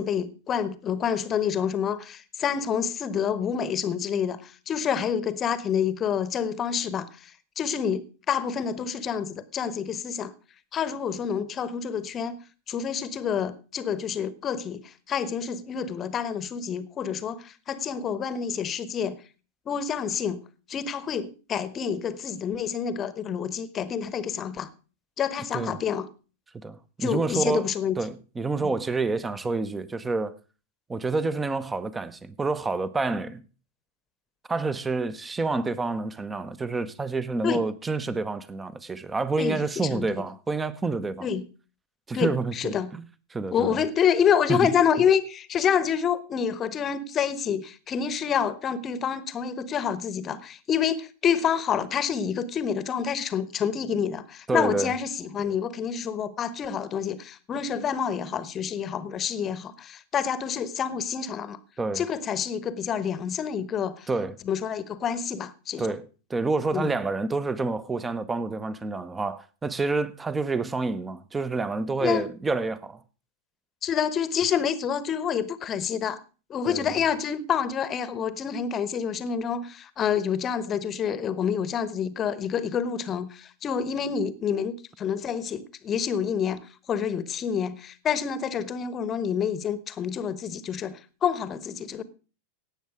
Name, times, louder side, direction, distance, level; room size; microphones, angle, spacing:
voice 1, 0.0-10.3 10.7-12.4 12.7-19.2 19.7-20.4 20.7-24.7 25.2-26.1 27.0-28.0 37.4-37.6 39.4-40.3 41.2-41.4 42.1-42.9 43.5-61.6 61.9-64.1 64.5-65.9 66.7-66.9 72.0-72.2 73.8-76.2 76.5-86.6 86.9-92.0, left 7 dB, 25° left, 1.1 m, -28 dB
voice 2, 26.6-27.7 28.0-30.3 30.9-33.4 34.5-41.3 42.1-43.0 43.3-43.8 44.5-44.8 54.5-54.9 61.8-62.0 64.1-64.4 65.8-66.0 66.3-73.0 76.7-76.9, right 3 dB, 15° right, 0.9 m, -28 dB
17.5 x 7.4 x 4.9 m
figure-of-eight pair, 90°, 0 cm